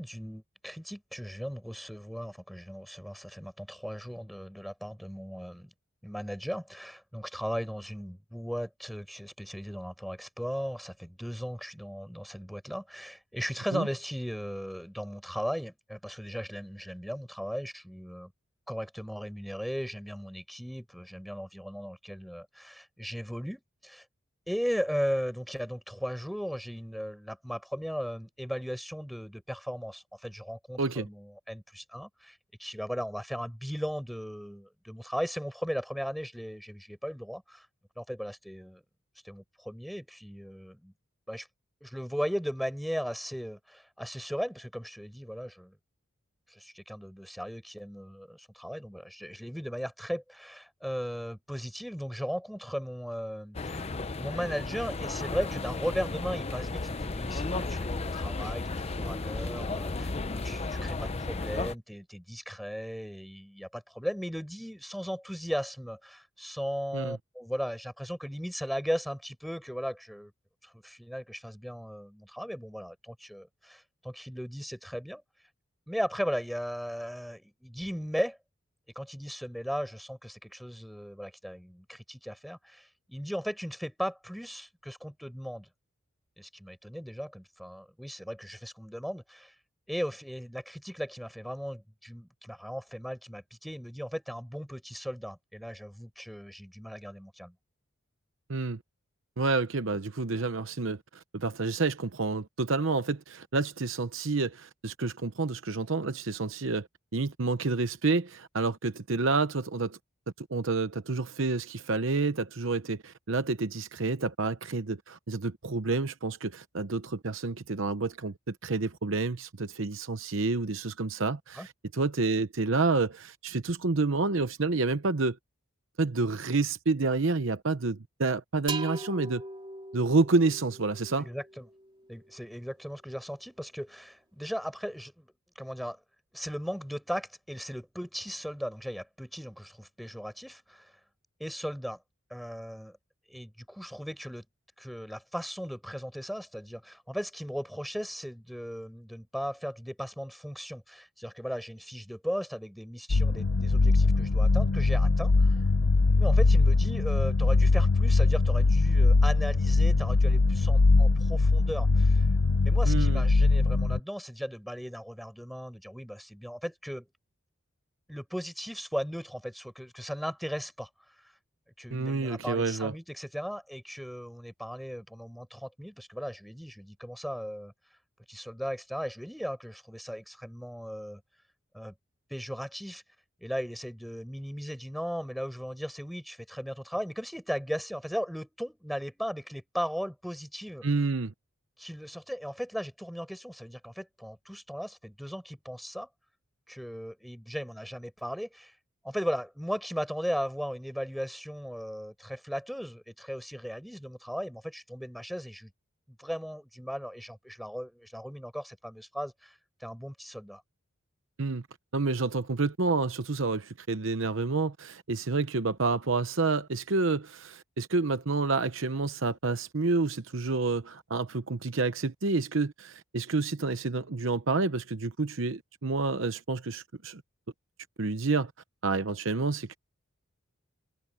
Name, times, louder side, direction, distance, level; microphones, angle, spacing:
voice 1, 0.0-5.7 6.0-18.3 18.7-24.0 24.5-37.7 38.0-38.8 39.2-40.9 41.3-41.5 41.8-45.8 46.5-53.9 54.2-70.3 70.6-75.2 75.9-78.4 79.0-85.7 86.4-89.5 89.9-97.5 121.5-121.7 131.2-131.7 132.1-136.0 136.3-140.9 141.4-142.0 142.3-143.0 143.3-144.4 144.8-155.6 156.2-162.2 162.6-167.1 168.1-170.9 171.2-171.4 171.8-177.7 178.3-181.2 181.7-181.9 182.3-183.0 183.4-190.9 191.8-196.1 196.7-198.7 199.0-205.7 206.1-210.6, equal, ahead, 5.7 m, -37 dB
sound 1, 53.5-61.7, left 3 dB, 30° left, 0.6 m, -34 dB
voice 2, 99.4-101.0 101.3-106.9 107.1-110.0 110.4-125.4 126.0-129.4 129.9-131.3 162.9-163.2 171.9-172.9 190.8-191.3 211.4-211.6 211.9-227.2 228.0-228.5 228.8-229.7, right 3 dB, 65° right, 0.9 m, -29 dB
sound 2, 128.7-132.3, right 3 dB, 25° right, 3.2 m, -40 dB
sound 3, 153.1-164.0, left 3 dB, 70° left, 0.7 m, -22 dB
head